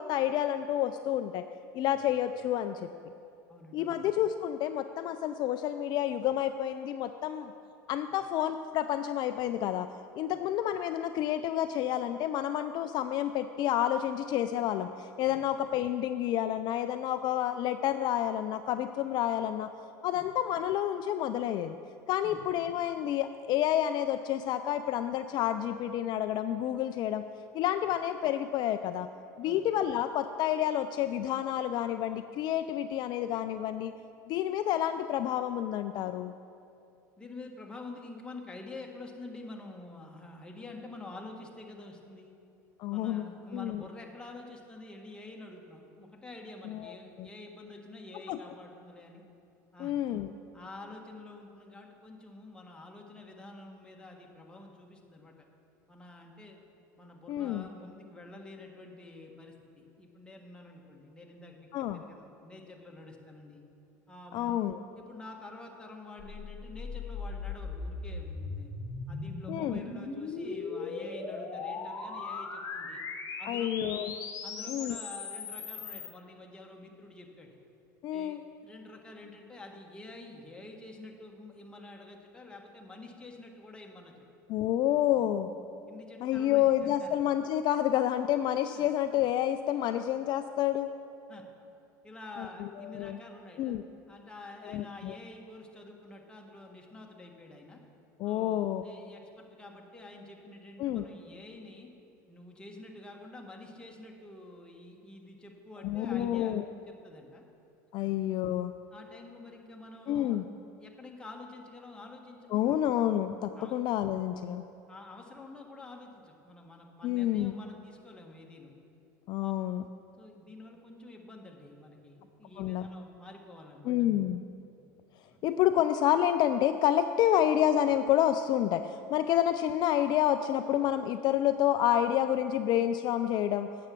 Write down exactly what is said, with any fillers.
ఐడియాలంటూ వస్తూ ఉంటాయి. ఇలా చేయొచ్చు అని చెప్పి. ఈ మధ్య చూసుకుంటే మొత్తం అసలు సోషల్ మీడియా యుగం అయిపోయింది. మొత్తం అంతా ఫోన్ ప్రపంచం అయిపోయింది కదా! ఇంతకుముందు మనం ఏదన్నా క్రియేటివ్‌గా చేయాలంటే మనమంటూ సమయం పెట్టి ఆలోచించి చేసేవాళ్ళం. ఏదన్నా ఒక పెయింటింగ్ గీయాలన్నా, ఏదన్నా ఒక లెటర్ రాయాలన్నా, కవిత్వం రాయాలన్నా అదంతా మనలో నుంచే మొదలయ్యేది. కానీ ఇప్పుడేమైంది, ఏఐ అనేది వచ్చేసాక ఇప్పుడు అందరూ చాట్ జీపీటీని అడగడం, గూగుల్ చేయడం ఇలాంటివనేవి పెరిగిపోయాయి కదా! వీటి వల్ల కొత్త ఐడియాలు వచ్చే విధానాలు గానివ్వండి, క్రియేటివిటీ అనేది గానివ్వండి, దీని మీద ఎలాంటి ప్రభావం ఉందంటారు? దీని మీద ప్రభావం ఉంది. ఇంక మనకి ఐడియా ఎక్కడొస్తుందండి? మనం ఆహ్, ఐడియా అంటే మనం ఆలోచిస్తే కదా వస్తుంది. మన అవును. మన హ్మ్. బుర్ర ఎక్కడ ఆలోచిస్తుంది? ఎళ్లి ఏఐని అడుగుతున్నాం. ఒకటే ఐడియా మనకి. ఏ ఏ ఇబ్బందొచ్చినా ఏఐ కాపాడుతుందిలే అని. ఆ హ్మ్. ఆ ఆలోచనలో ఉంటున్నాం కాబట్టి కొంచెం మన ఆలోచన విధానం మీద అది ప్రభావం చూపిస్తుందనమాట. మన అంటే మన బుర్ర హ్మ్. ముందుకు వెళ్ళలేనటువంటి పరిస్థితి. ఇప్పుడు నేనున్నాననుకోండి. నేను ఇందాక మీకు ఆ! చెప్పాను కదా! నేచర్‌లో నడుస్తానని. ఆహ్, హ్మ్. అవును. ఇప్పుడు నా తర్వాత తరం వాళ్ళేంటంటే నేచర్‌లో వాళ్ళు నడవరు. ఊరికే హ్మ్. ఆ దీంట్లో హ్మ్. మొబైల్‌లో చూసి ఆ ఏఐని అడుగుతారు. ఏంటి అనగానే ఏఐ చెప్తుంది. అందులో అయ్యో! అందులో హ్మ్. కూడా రెండు రకాలున్నాయట. మొన్న ఈ మధ్య ఎవరో మిత్రుడు చెప్పాడు. ఈ హ్మ్. రెండు రకాలేంటంటే అది ఏఐ, ఏఐ చేసినట్టు ఇమ్మని అడగొచ్చట. లేపోతే మనిషి చేసినట్టు కూడా ఇమ్మనొచ్చట. ఓహ్! ఇన్ని చెట్టు అయ్యో! ఇది అసలు మంచిది కాదు కదా! అంటే మనిషి చేసినట్టు ఏఐ ఇస్తే మనిషి ఏం చేస్తాడు? ఇలా ఇన్ని అయ్యో! రకాలున్నాయట. హ్మ్. అంటే ఆహ్, ఆయన ఓహో! AI course చదువుకున్నట్ట. అందులో నిష్ణాతుడయిపోయాడాయన. ఆహ్, ఓహ్! ఎ ఎక్స్‌పర్ట్ కాబట్టి ఆయన చెప్పినటేంటంటే, హ్మ్. మనం ఏఐని నువ్వు చేసినట్టు కాకుండా మనిషి చేసినట్టు ఇ ఇది చెప్పు అంటే ఐడియా ఓహ్! చెప్తదంట. అయ్యో! ఆ టైంలో మరింక మనం హ్మ్. ఎక్కడింక ఆలోచించగలం? ఆలోచించం. అవునవును. అవ తప్పకుండా ఆలోచించలేం. ఆ అవసరం ఉన్నా కూడా ఆలోచించం. మనం మన మన హ్మ్. నిర్ణయం మనం తీసుకోలేము ఏదీను. ఆ! అవును. సో, దీనివల్ల కొంచెం ఇబ్బందండి మనకి. ఈ తప్పకుండా. విధానం మారిపోవాలనమాట. హ్మ్. ఇప్పుడు కొన్నిసార్లేంటంటే, కలెక్టివ్ ఐడియాస్ అనేవి కూడా వస్తూ ఉంటాయి. మనకేదైనా చిన్న ఐడియా వచ్చినప్పుడు మనం ఇతరులతో ఆ ఐడియా గురించి బ్రెయిన్ స్టార్మ్ చేయడం,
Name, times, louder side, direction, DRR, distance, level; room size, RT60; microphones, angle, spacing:
voice 1, 0.0-1.4 1.7-2.9 3.7-7.5 7.9-9.9 10.1-19.7 20.0-21.8 22.1-27.2 27.5-29.1 29.4-33.9 34.3-36.3 42.8-43.3 43.5-43.8 46.7-46.9 47.2-47.3 48.3-48.4 49.8-50.3 57.3-57.7 61.7-62.0 64.3-64.8 69.5-69.8 73.4-74.1 74.7-75.0 78.0-78.4 84.5-85.5 86.2-90.9 92.4-93.2 93.6-93.8 94.7-95.2 98.2-98.8 100.8-101.0 105.8-106.7 107.9-108.7 110.1-110.4 112.5-114.6 117.0-117.5 119.3-119.8 122.6-122.9 123.9-124.4 125.4-133.7, left 11 dB, 50° left, 9 dB, 0.4 m, -29 dB
voice 2, 3.5-4.1 8.1-8.2 10.3-10.4 15.3-15.4 20.1-20.3 22.2-22.4 29.4-29.6 37.2-42.3 42.9-49.2 49.7-49.9 50.5-55.5 55.9-56.6 57.0-63.6 64.1-64.7 64.9-68.7 69.1-73.0 73.4-74.0 74.4-77.6 78.1-84.1 85.9-87.1 88.7-88.8 91.3-91.4 92.0-93.8 94.1-97.8 98.2-101.9 102.3-106.6 106.9-107.4 108.0-108.1 108.9-110.4 110.8-112.7 113.6-113.8 114.9-118.7 119.4-119.5 120.2-123.9 125.3-125.4, left 2 dB, 10° left, 0 dB, 1.5 m, -48 dB
sound 1, 66.2-76.1, left 4 dB, 35° left, 1.5 m, -38 dB
9.5 x 7.0 x 6.3 m, 2.6 s
hypercardioid pair, 85°, 9 cm